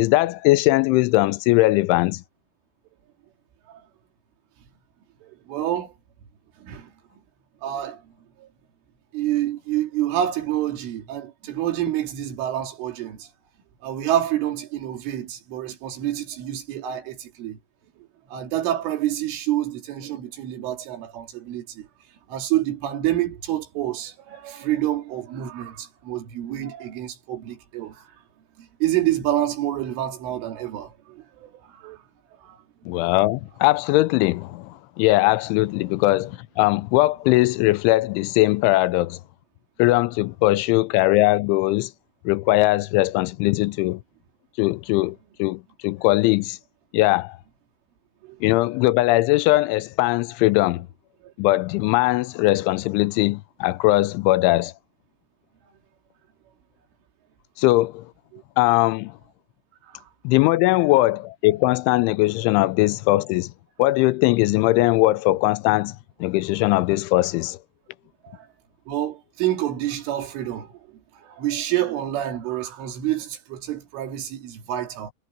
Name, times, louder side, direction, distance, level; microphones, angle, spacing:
voice 1, 0.0-2.2 32.9-39.2 39.8-41.9 42.3-44.0 44.6-46.6 46.9-47.4 48.4-50.9 51.4-54.7 57.6-58.0 58.6-59.1 60.2-63.5 63.8-67.6, left 19 dB, 85° left, 3.0 m, -20 dB
voice 2, 5.2-5.9 6.6-6.9 7.6-8.0 8.4-8.5 9.1-13.3 13.8-17.6 18.3-21.9 22.3-28.1 28.6-32.0 32.4-32.6 35.8-35.9 48.2-48.4 51.2-51.3 58.3-58.4 59.9-60.1 68.3-68.5 68.9-70.8 71.2-75.1, right 12 dB, 85° right, 5.1 m, -28 dB
omnidirectional pair, 5.5 m